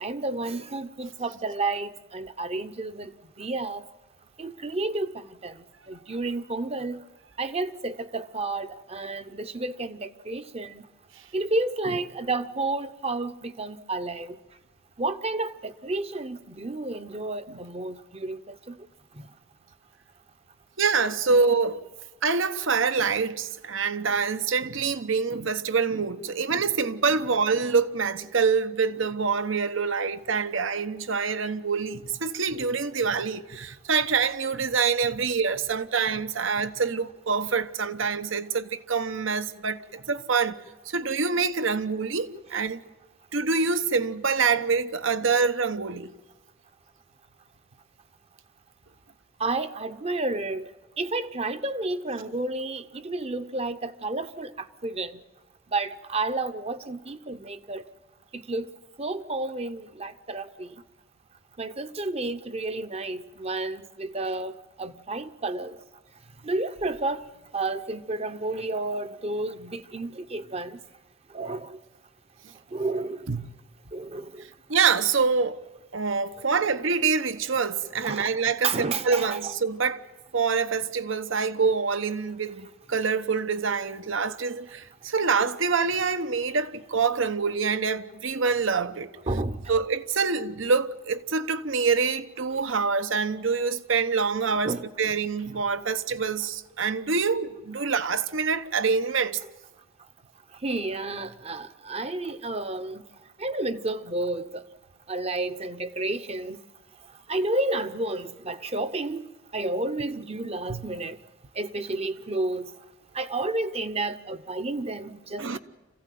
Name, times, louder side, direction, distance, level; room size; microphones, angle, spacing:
voice 1, 0.0-3.8 4.4-7.0 7.4-10.9 11.3-14.4 15.0-18.8 19.2-19.3 49.4-50.7 51.0-55.2 55.7-57.8 58.3-58.7 59.0-60.7 61.6-65.8 66.4-67.2 67.5-70.8 71.3-71.8 72.7-73.3 73.9-74.5 78.0-78.4 78.6-79.5 89.3-89.6 94.6-94.9 100.6-103.0 103.4-104.6 105.1-106.6 107.3-111.2 111.5-112.7 113.1-115.6, right 2 dB, 30° right, 0.9 m, -31 dB
voice 2, 20.8-21.8 22.2-40.6 40.8-42.8 43.3-46.1 72.4-72.5 73.3-73.4 74.7-75.6 75.9-80.0 80.3-89.1 89.7-99.4 110.7-110.8 115.4-115.6, right 5 dB, 70° right, 1.0 m, -26 dB
27.0 x 16.0 x 9.3 m
head